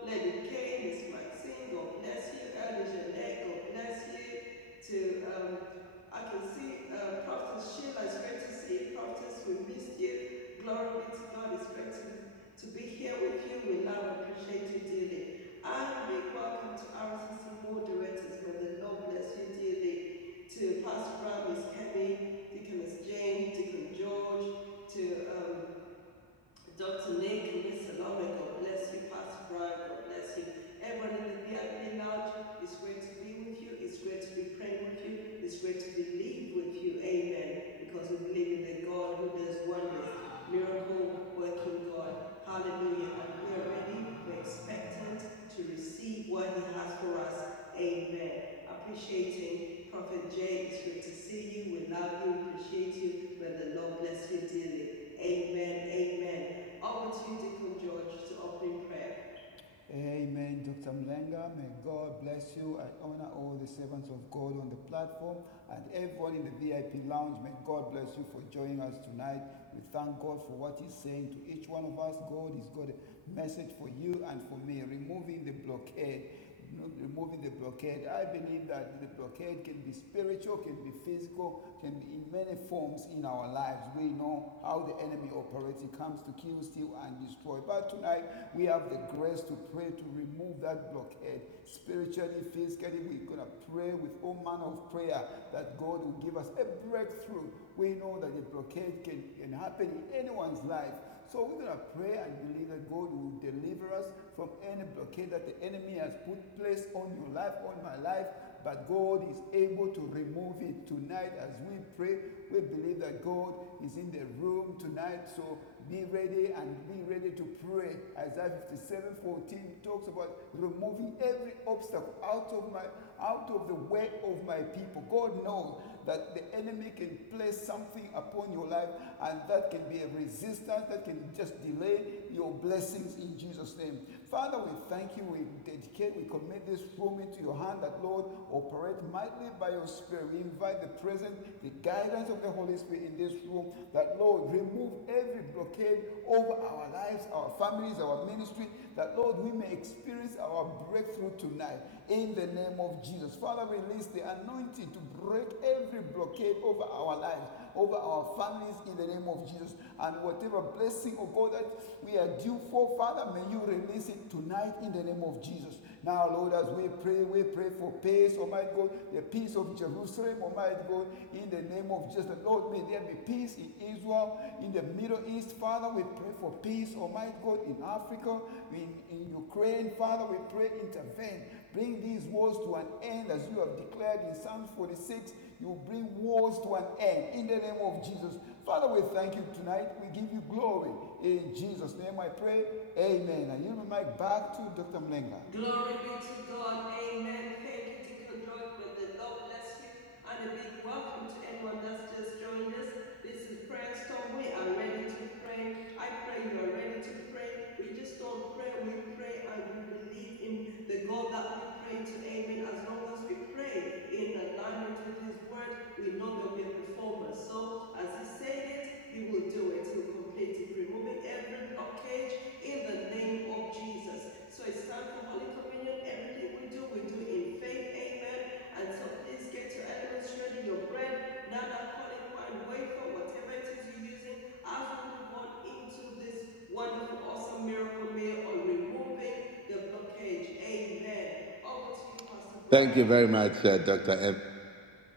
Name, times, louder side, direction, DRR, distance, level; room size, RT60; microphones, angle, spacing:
voice 1, 0.0-5.6 6.1-12.2 12.6-22.2 22.5-24.5 24.9-25.6 26.6-32.3 32.6-40.1 40.5-42.1 42.4-45.2 45.5-47.4 47.7-48.4 48.7-49.6 49.9-53.1 53.4-54.9 55.1-59.1 195.4-200.0 200.2-202.9 203.2-218.9 219.1-236.4 236.7-241.3 241.6-243.1, left 1 dB, 45° left, -7 dB, 3.1 m, -38 dB
sound 1, 39.8-41.2 41.6-41.7 42.0-42.2 42.5-45.3, left 3 dB, 85° left, 1.5 m, -49 dB
voice 2, 59.9-104.1 104.4-195.5, left 6 dB, 60° left, 8 dB, 0.9 m, -36 dB
voice 3, 242.7-244.4, right 2 dB, 10° right, 10 dB, 0.4 m, -24 dB
16.5 x 14.0 x 3.3 m, 2.4 s
wide cardioid pair, 80°, 49 cm